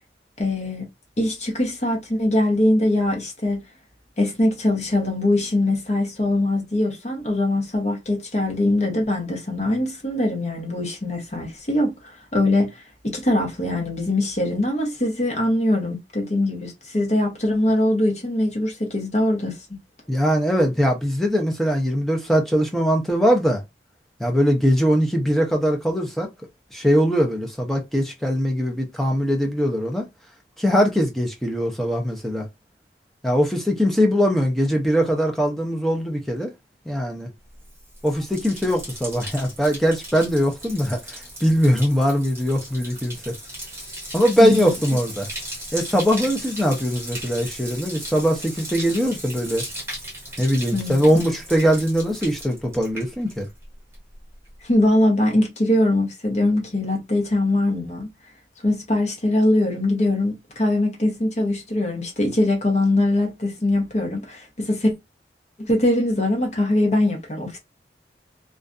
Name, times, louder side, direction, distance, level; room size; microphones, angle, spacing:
voice 1, 0.4-0.8 1.2-3.6 4.2-11.9 12.3-12.7 13.0-19.5 44.4-44.7 50.7-51.1 54.7-58.1 58.6-64.9 65.6-67.6, left 1 dB, 40° left, 0.9 m, -22 dB
voice 2, 20.1-23.6 24.2-26.3 26.7-30.1 30.6-32.5 33.2-36.5 36.9-37.3 38.0-43.3 44.1-45.3 45.7-49.6 50.4-53.5, equal, ahead, 0.5 m, -21 dB
Bathtub (filling or washing), 37.6-53.7 53.9-54.5, right 1 dB, 15° right, 1.1 m, -37 dB
2.5 x 2.3 x 2.4 m
head